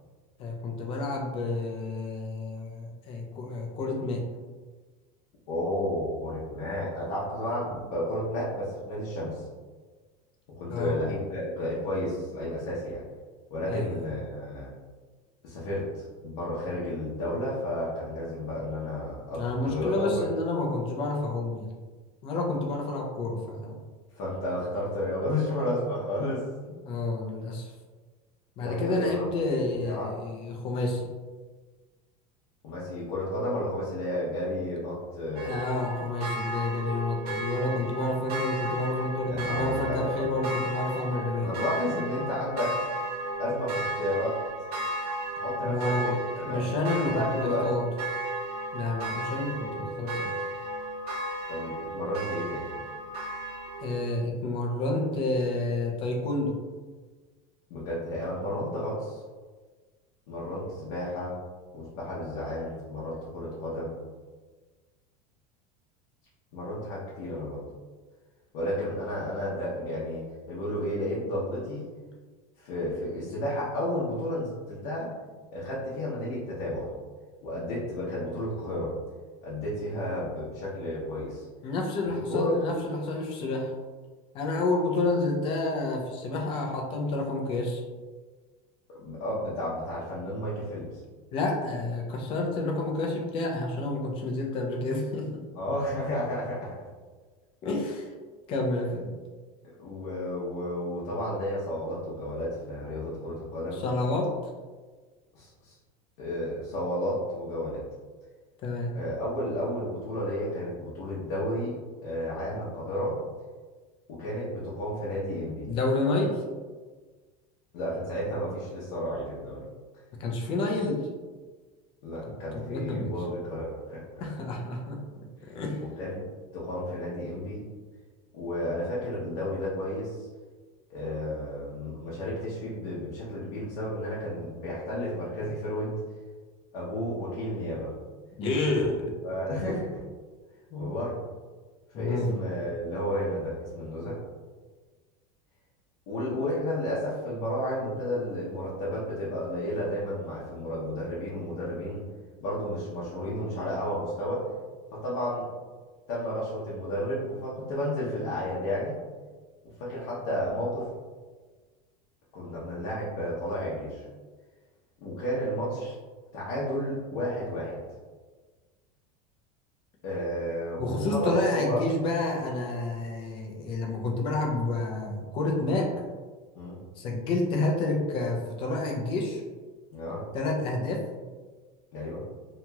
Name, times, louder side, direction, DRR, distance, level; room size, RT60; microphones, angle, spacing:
voice 1, 0.4-4.2 10.7-11.0 13.7-14.1 19.4-21.7 22.2-23.8 26.8-27.7 28.6-31.1 35.4-41.5 45.6-47.9 48.7-50.3 53.8-56.6 81.6-83.7 84.3-87.8 91.3-95.3 97.6-98.1 98.5-99.1 103.7-104.3 108.6-109.0 115.7-116.4 120.2-121.0 122.5-123.1 124.2-125.0 125.4-125.8 138.4-139.1 140.7-140.8 141.9-142.3 170.8-175.9 177.0-179.4 180.3-181.0, left 2 dB, 30° left, 0 dB, 0.4 m, -29 dB
voice 2, 5.5-9.4 10.6-13.0 13.5-14.7 15.4-20.3 24.1-26.8 28.6-29.3 29.8-30.1 32.6-35.6 39.3-40.3 41.4-42.8 43.4-44.4 45.3-46.2 46.5-46.7 47.0-47.6 51.5-52.7 57.7-59.2 60.3-61.4 61.7-64.0 66.5-67.6 68.5-71.8 72.6-75.1 75.5-76.9 77.4-78.9 79.4-81.5 82.0-82.6 89.0-90.9 95.6-96.7 99.8-103.8 105.3-105.8 106.2-107.8 108.9-111.7 112.0-113.2 114.2-115.6 117.7-119.6 122.0-124.2 125.5-126.2 126.5-127.6 128.3-130.3 130.9-136.0 136.7-137.9 138.8-138.9 139.2-140.0 140.7-141.1 141.9-144.2 146.1-152.0 152.4-154.4 154.9-155.5 156.1-159.0 159.8-160.9 162.3-164.0 165.0-165.9 166.3-167.8 170.0-171.8 176.5-176.8 179.9-180.2 181.9-182.2, left 1 dB, 55° left, -8 dB, 0.8 m, -32 dB
sound 1, 35.3-54.1, right 1 dB, 70° right, 0.8 m, -34 dB
2.9 x 2.8 x 2.3 m, 1.4 s
supercardioid pair, 175°, 20 cm